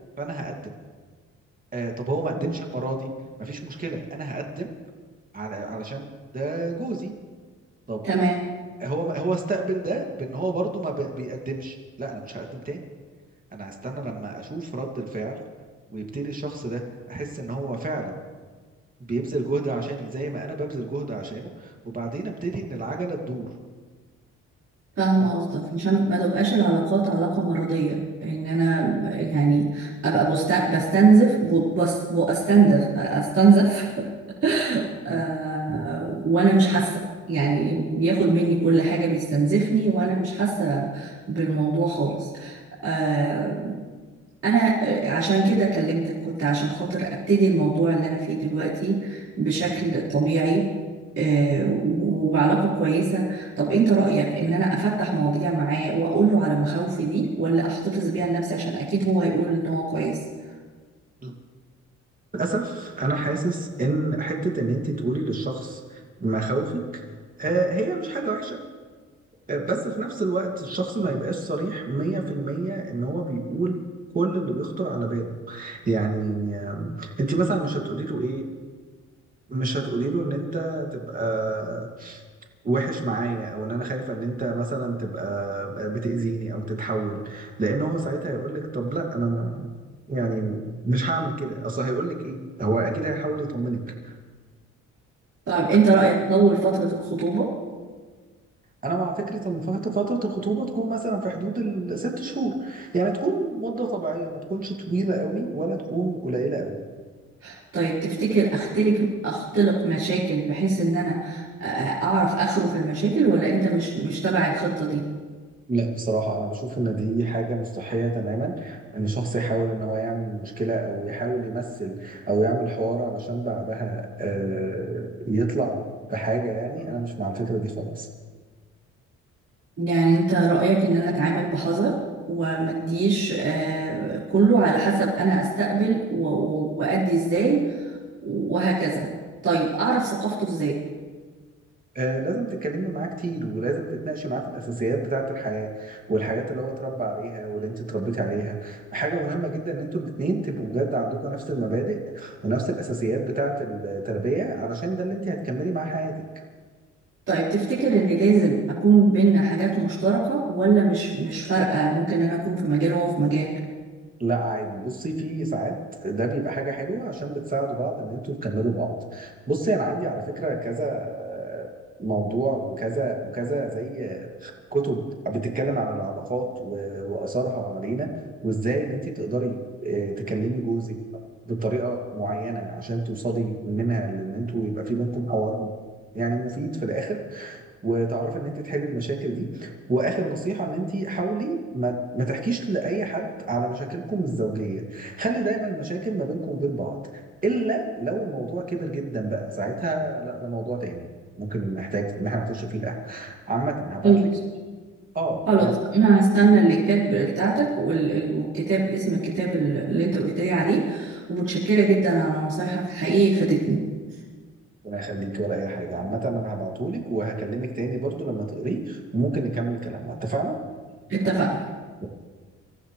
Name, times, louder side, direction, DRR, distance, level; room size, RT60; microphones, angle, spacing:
voice 1, 0.2-0.7 1.7-3.1 3.4-4.8 5.3-6.1 6.3-7.1 7.9-8.0 8.8-12.8 13.5-15.4 15.9-16.8 17.1-18.2 19.0-23.5 25.2-25.3 35.1-35.3 35.7-35.9 61.2-61.3 62.3-68.6 69.5-73.8 74.1-78.5 79.5-82.2 82.6-89.7 90.1-94.2 98.8-106.8 115.7-125.8 126.1-128.1 141.9-156.4 164.2-171.7 172.0-181.0 181.5-185.7 186.1-201.1 201.4-204.1 205.1-205.7 214.8-220.6 222.0-222.1, right 2 dB, 30° right, 2 dB, 2.4 m, -28 dB
voice 2, 8.0-8.4 25.0-34.1 34.4-37.0 37.3-43.8 44.4-50.7 51.2-60.2 95.5-97.5 107.4-115.1 129.8-132.0 132.3-137.9 138.2-139.1 139.4-140.8 157.3-163.6 204.0-204.3 205.5-213.8 221.1-221.6, right 4 dB, 50° right, -10 dB, 5.0 m, -22 dB
26.0 x 14.5 x 3.3 m, 1.4 s
cardioid pair, 90°, 30 cm